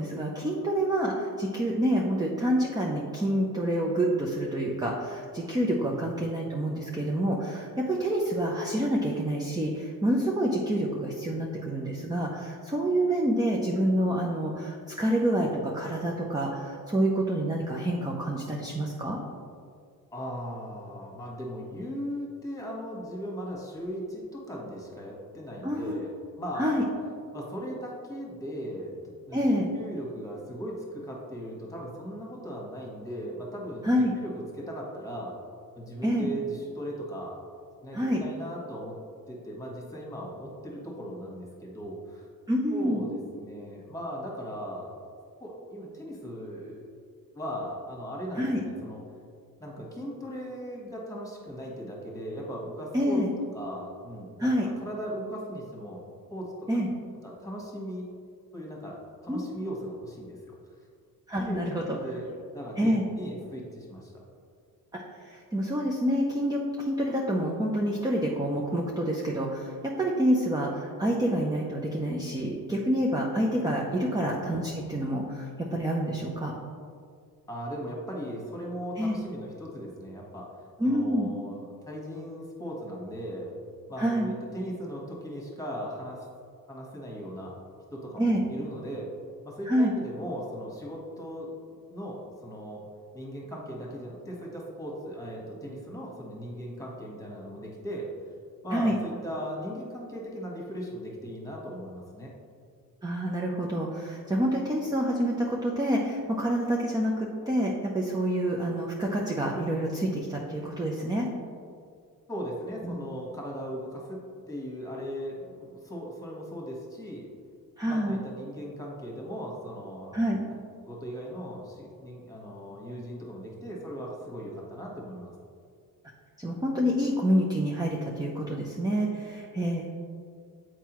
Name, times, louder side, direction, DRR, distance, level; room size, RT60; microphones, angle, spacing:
voice 1, 0.0-19.2 25.6-26.0 26.6-26.8 29.3-29.7 33.8-34.2 36.0-36.3 37.9-38.2 42.5-43.0 48.4-48.6 52.9-53.3 54.4-54.7 56.7-56.9 59.3-59.5 61.3-62.0 62.8-63.0 64.9-76.5 79.0-79.2 80.8-81.3 84.0-84.3 88.2-88.4 89.7-89.9 98.7-98.9 103.0-111.3 112.8-113.1 117.8-118.2 120.1-120.4 126.4-129.9, equal, 10° right, -1 dB, 0.5 m, -27 dB
voice 2, 20.1-26.9 27.3-29.4 29.7-35.3 35.7-37.4 37.8-39.0 39.3-42.2 42.7-44.9 45.4-46.8 47.3-49.0 49.6-53.2 53.5-56.0 56.3-56.7 57.2-58.1 58.5-60.5 61.4-62.3 62.5-64.1 73.6-73.9 77.5-80.5 80.8-83.5 83.9-86.3 86.7-87.5 87.9-89.1 89.4-92.8 93.1-98.1 98.6-102.3 112.3-117.3 117.8-120.2 120.8-125.3, equal, 10° left, -3 dB, 1.4 m, -38 dB
7.4 x 4.6 x 3.0 m, 2.2 s
cardioid pair, 110°, 37 cm